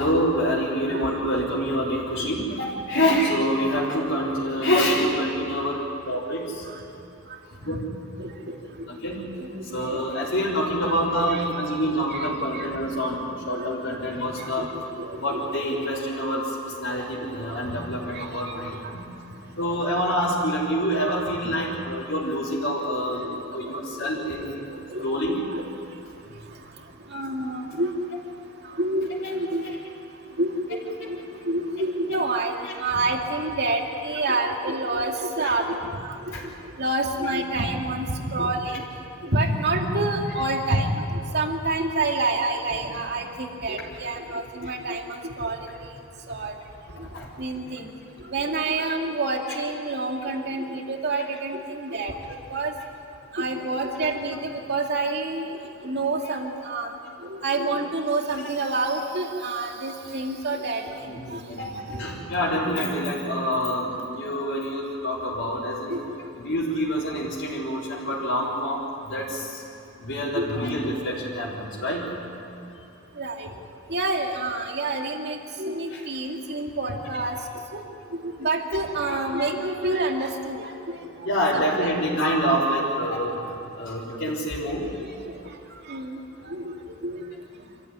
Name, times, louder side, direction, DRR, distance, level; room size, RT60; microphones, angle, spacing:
voice 1, 0.0-6.7 7.7-7.8 8.9-9.2 9.7-14.7 15.2-19.1 19.6-23.2 23.5-24.7 25.0-25.4 29.2-29.3 32.6-32.7 35.4-35.5 36.3-36.4 47.1-47.3 58.4-58.5 61.0-66.0 66.4-69.6 70.0-72.1 75.9-76.0 81.3-83.4 83.7-84.9, equal, 60° left, -9 dB, 4.1 m, -26 dB
voice 2, 0.9-1.3 7.7-7.8 8.2-8.5 9.4-10.0 10.6-10.9 11.3-11.4 12.1-12.7 13.5-13.7 14.6-14.7 15.0-15.4 17.7-17.8 18.1-18.2 21.4-21.5 23.1-23.4 23.7-23.8 24.2-24.5 24.9-25.6 27.1-27.9 28.8-29.6 30.4-31.2 31.5-35.7 36.8-38.7 39.2-40.9 41.3-43.3 43.6-45.7 46.3-46.5 47.4-47.9 48.3-52.1 52.5-52.7 53.3-55.5 55.8-56.9 57.3-60.8 61.3-61.4 61.9-62.0 65.9-66.0 70.4-70.5 73.2-73.5 73.9-77.3 77.7-77.8 78.2-80.7 81.2-81.9 85.9-86.2 86.5-86.6 87.0-87.2, right 2 dB, 55° right, 2 dB, 2.4 m, -28 dB
26.0 x 15.0 x 9.9 m, 2.9 s
head